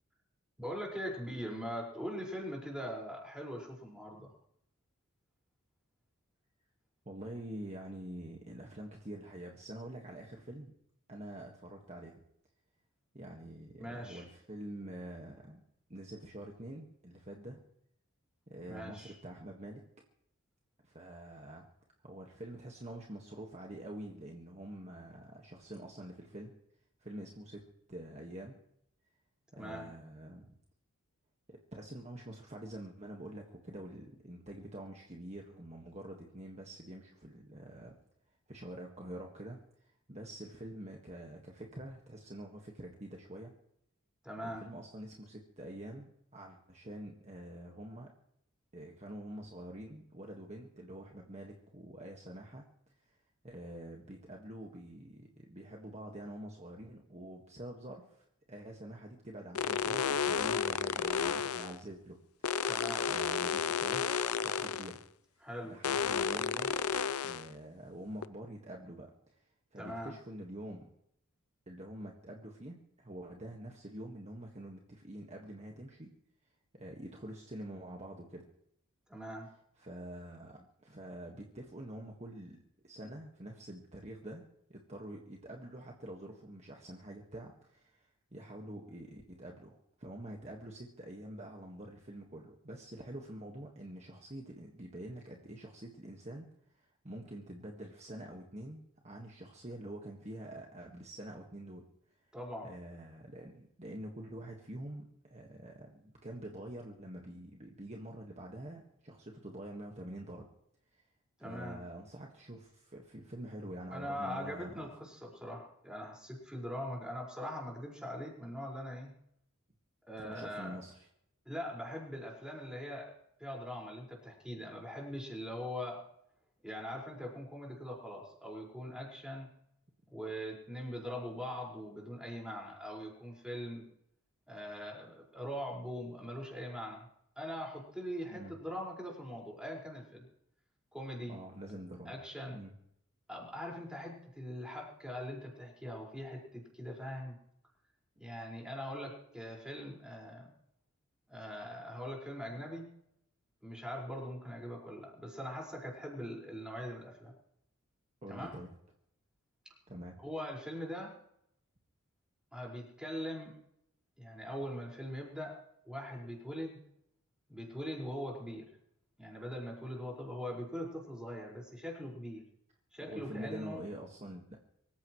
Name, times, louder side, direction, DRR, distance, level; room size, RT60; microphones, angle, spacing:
voice 1, 0.6-4.3 13.8-14.2 18.7-19.1 29.5-29.9 44.2-44.7 62.7-63.1 65.4-65.7 69.8-70.1 79.1-79.5 102.3-102.7 111.4-111.8 113.9-119.1 120.1-120.8 121.5-123.1 123.4-126.0 126.6-129.5 130.1-133.8 134.5-137.1 137.4-140.3 140.9-141.4 142.1-142.6 143.3-147.4 148.2-150.5 151.3-152.9 153.6-157.3 158.3-158.6 159.7-159.8 160.2-161.1 162.5-163.5 164.2-166.8 167.5-168.7 169.2-172.4 172.9-173.8, equal, 5° right, -2 dB, 5.2 m, -42 dB
voice 2, 7.0-10.7 11.1-12.2 13.1-15.6 15.9-17.6 18.5-19.8 20.8-21.7 22.0-26.5 27.0-27.6 27.9-28.6 29.5-30.6 31.7-37.9 38.5-43.5 44.4-48.1 48.7-52.7 53.0-53.2 53.4-62.2 63.0-65.0 65.6-66.8 67.2-69.4 69.7-70.9 71.7-76.1 76.7-78.5 79.8-82.6 82.8-84.4 84.7-101.8 102.6-110.5 110.9-111.0 111.4-114.9 120.2-121.1 138.3-138.5 141.3-142.1 142.5-142.7 158.2-158.7 159.9-160.2 173.1-174.6, right 1 dB, 30° right, 0 dB, 1.7 m, -46 dB
sound 1, 59.5-61.8 62.4-65.0 65.8-67.5 68.2-68.3, left 7 dB, 90° left, 0.6 m, -32 dB
25.0 x 15.0 x 3.2 m, 0.73 s
head